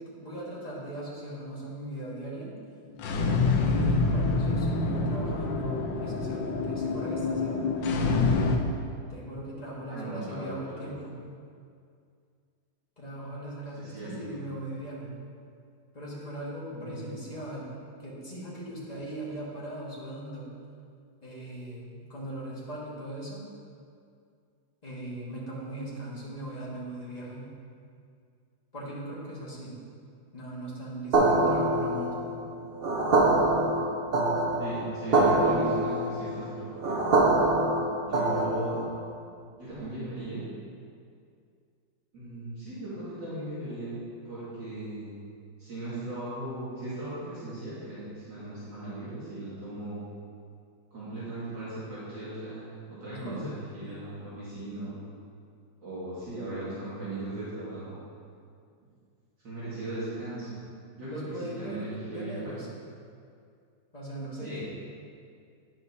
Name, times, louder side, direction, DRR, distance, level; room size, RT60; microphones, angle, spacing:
voice 1, 0.0-2.5 3.6-8.4 9.1-11.1 13.0-15.2 15.9-17.7 18.0-20.4 21.2-23.4 24.8-27.5 28.7-29.8 30.3-32.1 53.1-53.5 54.2-54.3 61.1-62.7 63.9-64.6, right 1 dB, 20° left, -7 dB, 1.5 m, -39 dB
sound 1, 2.9-8.6, left 3 dB, 75° left, 1.4 m, -26 dB
voice 2, 9.9-10.9 13.8-14.4 16.7-17.0 34.6-37.0 38.0-38.9 39.6-40.4 42.1-43.9 44.2-45.1 45.6-50.0 50.9-55.1 55.8-58.0 59.4-60.5 61.0-62.5 64.3-64.6, right 2 dB, 70° right, -13 dB, 2.7 m, -38 dB
sound 2, 31.1-38.9, right 2 dB, 50° right, 0.7 m, -24 dB
9.7 x 7.3 x 2.8 m, 2.3 s
omnidirectional pair, 2.1 m